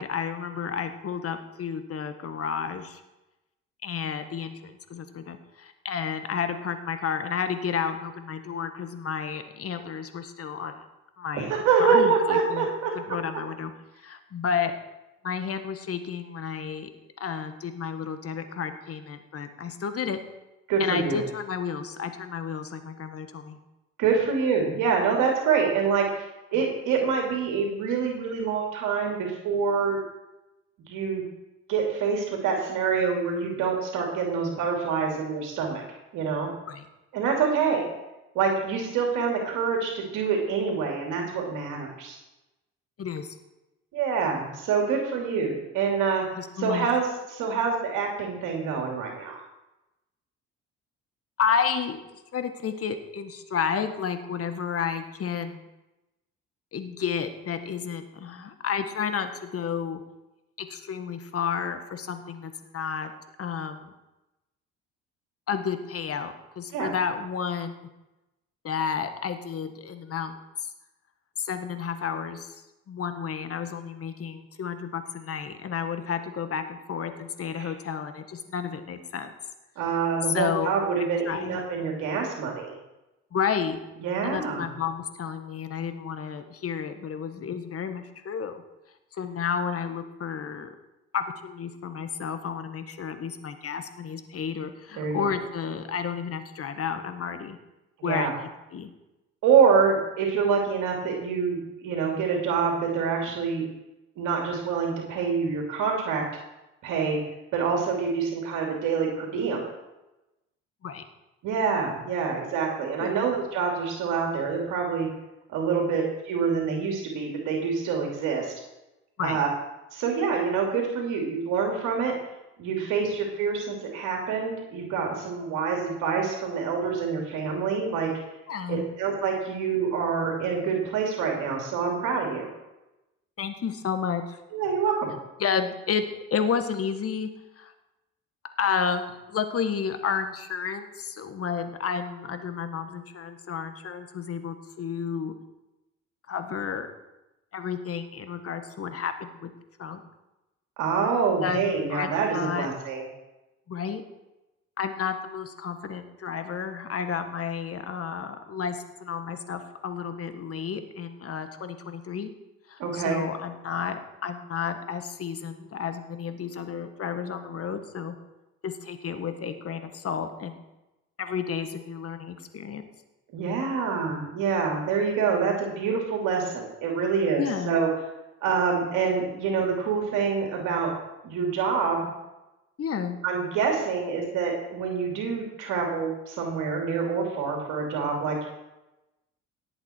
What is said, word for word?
I remember I pulled up to the garage and the entrance, 'cause that's where the and I had to park my car, and I had to get out and open my door 'cause my antlers were still on my car, so I couldn't couldn't roll down my window. But my hand was shaking when I, uh, did my little debit card payment, but I still did it, Good and for I did you. turn my wheels. I turned my wheels like my grandmother told me. Good for you. Yeah, no, that's great, and, like, it it might be a really, really long time before you get faced with that scenario where you don't start getting those butterflies in your stomach, you know? Right. And that's okay. Like, you still found the courage to do it anyway, and that's what matters. It is. Yeah, so good for you. And, uh, Thank you so so much. how's so how's the acting thing going right now? I just try to take it in stride, like, whatever I can eh, get that isn't I try not to go extremely far for something that's not, um a good payout, 'cause for Yeah. that one that I did in the mountains, seven and a half hours one way, and I was only making two hundred bucks a night, and I would've had to go back and forth and stay at a hotel, and it just none of it made sense. Uh, the whole So, route would have I been eaten tried. up in your gas money. Right, and that's what my Yeah. mom was telling me, and I didn't wanna hear it, but it was it was very much true. So now when I look for opportunities for myself, I wanna make sure at least my gas money is paid or There you or go. the I don't even have to drive out, I'm already where I Yeah. need to be. Or if you're lucky enough that you, you know, get a job that they're actually not just willing to pay you your contract pay, but also give you some kind of a daily per diem. Right. Yeah, yeah, exactly, and I know those jobs are still out there. They're probably a little bit fewer than they used to be, but they do still exist. Right. Uh, so yeah, you know, good for you. You've learned from it. You've faced your fear since it happened. You've gotten some wise advice from the elders in your family. Like, it Yeah. sounds like you are in a good place right now, so I'm proud of you. Thank you so much. Yeah, you're welcome. Yeah, it it wasn't easy. Um, luckily, our insurance when I'm under my mom's insurance, so our insurance was able to cover everything in regards to what happened with the trunk. Oh, And hey, now I'm that is a not blessing. right? I'm not the most confident driver. I got my, uh, license and all my stuff a little bit late in, uh, twenty twenty-three, Okay. so I'm not I'm not as seasoned as many of these other drivers on the road, so just take it with a grain of salt, and every day is a new learning experience. Yeah, yeah, there you go. That's a beautiful lesson. It really is. Yeah. So, um, and you know, the cool thing about your job, Yeah. I'm guessing, is that when you do travel somewhere near or far for a job, like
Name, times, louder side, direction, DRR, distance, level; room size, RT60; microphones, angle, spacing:
voice 1, 0.0-3.0 3.8-10.8 11.2-11.5 11.8-12.7 12.9-13.7 14.0-14.7 15.2-16.9 17.2-20.2 20.8-23.6 36.7-36.8 43.0-43.3 46.4-46.9 51.4-52.0 52.3-55.7 56.7-60.0 60.6-63.1 63.4-63.9 65.5-67.9 68.6-70.7 71.4-79.3 80.3-80.7 81.3-81.6 83.3-83.8 84.2-88.6 89.2-90.7 91.1-97.6 98.0-98.9 110.8-111.0 113.0-113.1 119.2-119.4 128.5-128.8 133.4-134.4 135.4-136.0 136.3-137.3 137.6-137.7 138.6-145.3 146.3-146.9 147.5-149.5 149.8-150.0 151.4-152.7 153.7-154.0 154.8-162.3 162.7-168.1 168.6-170.6 171.2-172.9 177.4-177.8 182.8-183.2, left 7 dB, 50° left, 8 dB, 1.6 m, -31 dB
voice 2, 11.3-13.2 20.7-21.2 24.0-30.0 30.9-31.2 31.7-35.8 36.1-36.5 37.1-37.9 38.3-42.2 43.9-46.2 46.5-49.4 66.7-66.9 77.5-77.7 79.8-82.8 84.0-84.7 95.0-95.3 98.0-98.3 99.4-103.7 104.2-106.2 106.8-107.2 107.5-109.7 111.4-115.1 115.5-118.5 119.2-119.5 119.9-122.1 122.6-128.1 128.7-132.5 134.5-135.1 150.8-153.0 162.8-163.2 173.3-177.9 178.4-180.9 181.2-182.1 183.2-188.5, right 6 dB, 75° right, 1 dB, 2.9 m, -26 dB
18.0 x 8.0 x 4.5 m, 0.97 s
supercardioid pair, 75°, 30 cm